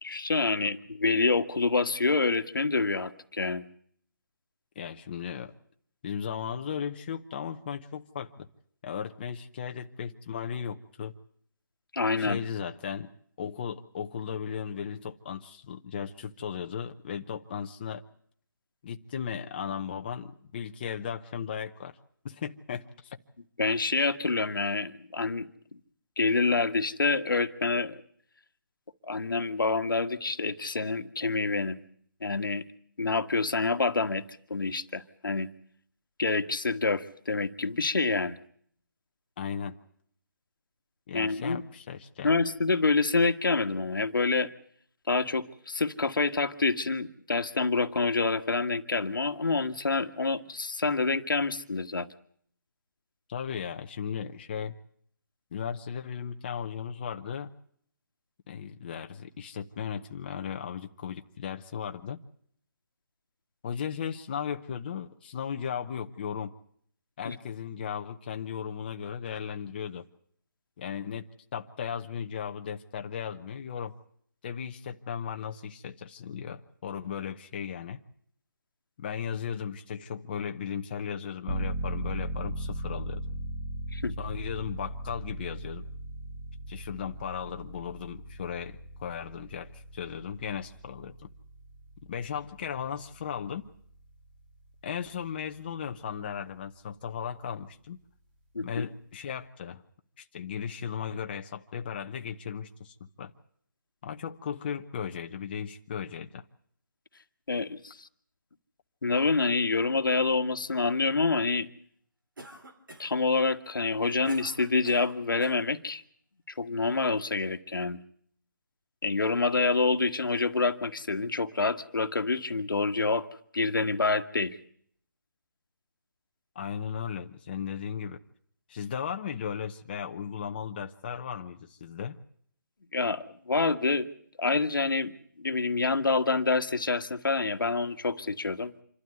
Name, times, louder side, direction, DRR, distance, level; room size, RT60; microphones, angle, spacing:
voice 1, 0.0-3.6 11.9-12.4 23.6-25.5 26.2-28.0 29.0-31.8 32.2-32.6 33.0-34.2 34.5-35.5 36.2-38.4 41.1-41.6 42.2-44.5 45.1-52.1 67.2-67.3 83.9-84.1 98.5-98.9 107.5-108.1 109.0-111.7 113.0-116.0 116.6-118.0 119.0-123.3 123.5-124.6 132.9-134.1 134.4-138.7, left 3 dB, 90° left, 7 dB, 1.6 m, -27 dB
voice 2, 4.7-5.5 6.0-8.5 8.8-11.1 12.2-13.1 13.4-18.0 18.8-22.0 22.2-23.2 39.4-39.8 41.1-42.3 53.3-54.7 55.5-57.5 58.5-62.2 63.6-66.5 67.2-70.1 70.8-71.3 71.5-73.9 74.4-78.0 79.0-83.2 84.2-85.9 86.7-91.3 92.1-93.6 94.8-98.0 98.6-99.8 100.2-103.3 104.0-106.4 126.5-128.2 128.7-132.2, left 7 dB, 30° left, 5 dB, 0.8 m, -36 dB
sound 1, 81.5-94.0 94.3-94.4, right 1 dB, 20° right, 2.7 m, -38 dB
Cough, 112.4-113.2 113.8-115.6, right 2 dB, 90° right, 3.6 m, -46 dB
27.0 x 12.5 x 9.6 m, 0.63 s
hypercardioid pair, 165°, 11 cm